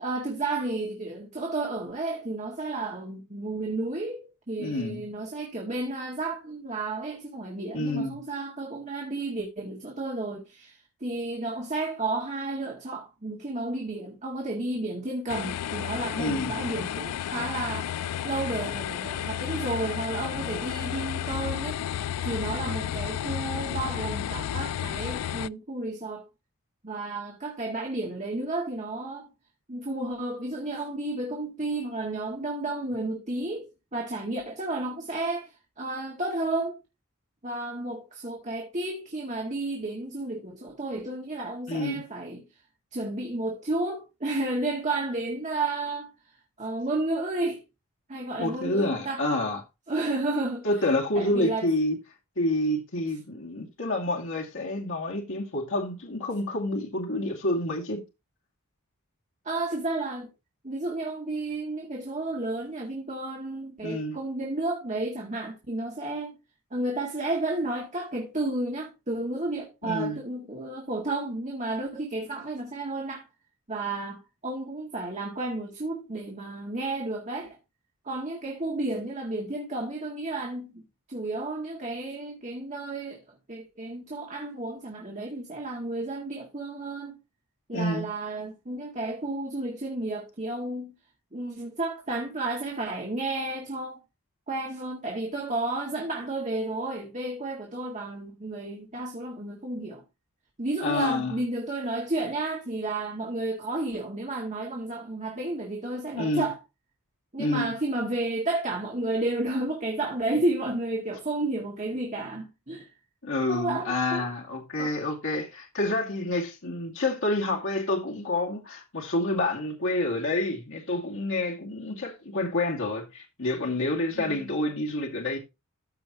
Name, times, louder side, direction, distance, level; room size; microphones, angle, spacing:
voice 1, 0.0-17.9 18.2-26.3 26.8-29.3 29.7-36.8 37.4-42.5 42.9-46.1 46.6-47.6 48.1-49.2 49.9-50.7 51.2-51.7 59.5-60.3 60.6-66.3 66.7-73.3 73.7-77.6 78.0-80.8 81.1-83.2 83.5-87.2 87.7-90.9 91.3-94.0 94.5-100.0 100.6-106.6 107.3-112.9 113.5-114.3 114.8-114.9 124.2-124.5, right 2 dB, 30° right, 2.0 m, -32 dB
voice 2, 4.6-5.0 7.7-8.1 16.2-16.5 41.7-42.0 48.4-49.6 50.6-51.9 52.4-58.0 63.8-64.2 69.8-70.2 87.7-88.1 100.8-101.3 106.1-106.5 107.4-107.7 113.2-125.4, left 2 dB, 60° left, 2.3 m, -28 dB
sound 1, 15.3-25.5, left 10 dB, 90° left, 0.3 m, -32 dB
14.0 x 5.4 x 2.9 m
head